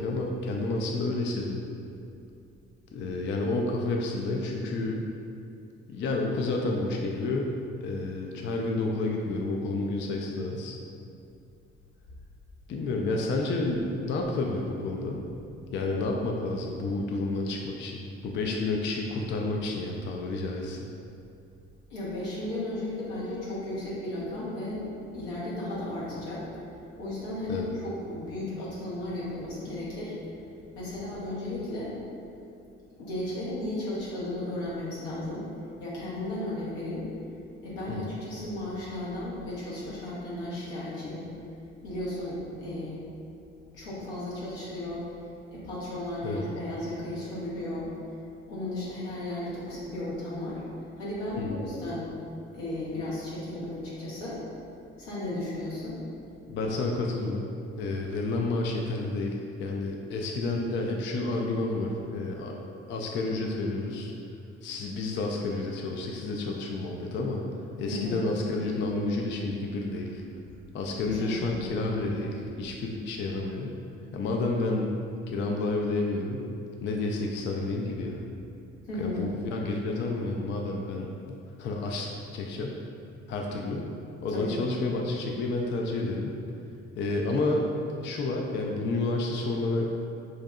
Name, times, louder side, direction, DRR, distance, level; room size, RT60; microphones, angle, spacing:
voice 1, 0.0-1.7 2.9-5.0 5.9-7.5 7.7-10.8 12.7-15.2 15.7-20.9 27.5-27.7 37.9-38.0 46.2-46.5 51.4-51.6 56.5-57.4 57.8-62.5 62.9-64.1 64.6-67.4 67.8-70.2 70.7-73.8 74.1-74.9 75.3-76.5 76.8-78.2 79.0-82.8 83.3-83.9 84.2-86.4 87.0-89.8, left 2 dB, 35° left, 1 dB, 0.4 m, -30 dB
voice 2, 21.9-24.8 25.1-26.5 27.0-30.1 30.7-32.0 32.9-35.5 35.8-37.1 37.6-41.3 41.8-43.0 43.7-45.1 45.5-47.9 48.5-50.6 51.0-52.1 52.5-54.4 54.7-56.0 67.9-68.2 71.0-71.6 78.9-79.2 84.3-84.6, left 1 dB, 75° left, -8 dB, 1.0 m, -34 dB
4.5 x 2.6 x 2.3 m, 2.6 s
figure-of-eight pair, 45°, 35 cm